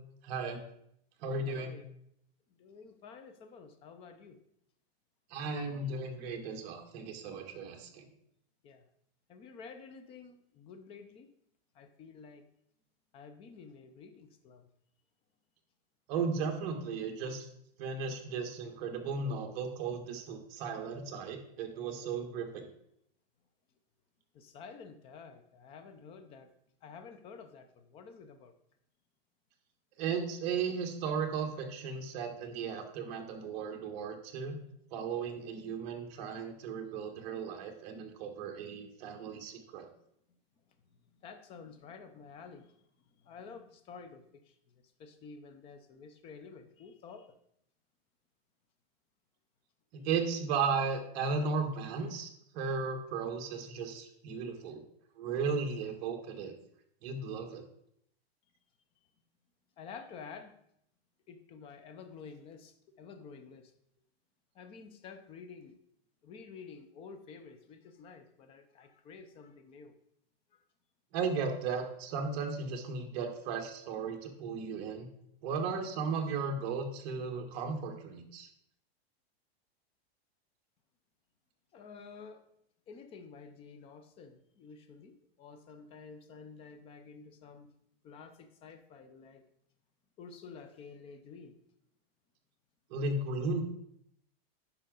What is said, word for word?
Hi, how are you doing? Hi, doing fine, I suppose. How about you? I'm doing great as well. Thank you so much for asking. Yeah. Have you read anything good lately? I feel like I've been in a reading slump. Oh, definitely. I just finished this incredible novel called The Sil- Silent Tide. It was so gripping. The Silent Tide. I haven't heard that. I haven't heard of that one. What is it about? It's a historical fiction set in the aftermath of World War two, following a human trying to rebuild her life and uncover a family secret. That sounds right up my alley. I love historical fiction, especially when there's a mystery element. Who's the author? It's by Eleanor Vance. Her prose is just beautiful, really evocative. You'd love it. I'll have to add it to my ever-growing list. Ever-growing list. I've been stuck reading, rereading old favorites, which is nice, but I, I crave something new. I get that. Sometimes you just need that fresh story to pull you in. What are some of your go-to comfort reads? Uh, Anything by Jane Austen, usually, or sometimes I'll dive back into some classic sci-fi like Ursula K. Le Guin. Le Guin.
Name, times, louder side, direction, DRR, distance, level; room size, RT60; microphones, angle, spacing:
voice 1, 0.2-0.6 1.2-1.7 5.3-8.1 16.1-17.5 17.8-22.7 30.0-34.6 34.9-39.9 49.9-54.8 55.2-56.5 57.0-57.6 71.1-75.1 75.4-78.5 92.9-93.6, right 5 dB, 45° right, 3 dB, 1.4 m, -35 dB
voice 2, 1.5-1.9 2.5-4.4 8.6-8.8 9.3-11.3 11.7-12.4 13.1-14.7 24.3-26.5 26.8-28.5 41.1-42.8 43.2-47.4 59.8-60.5 61.3-63.7 64.5-65.8 66.2-69.9 70.5-70.6 81.7-82.5 82.9-87.7 88.0-89.4 90.2-91.6, left 5 dB, 20° left, 9 dB, 0.5 m, -51 dB
9.9 x 5.7 x 3.9 m, 0.74 s
supercardioid pair, 160°, 31 cm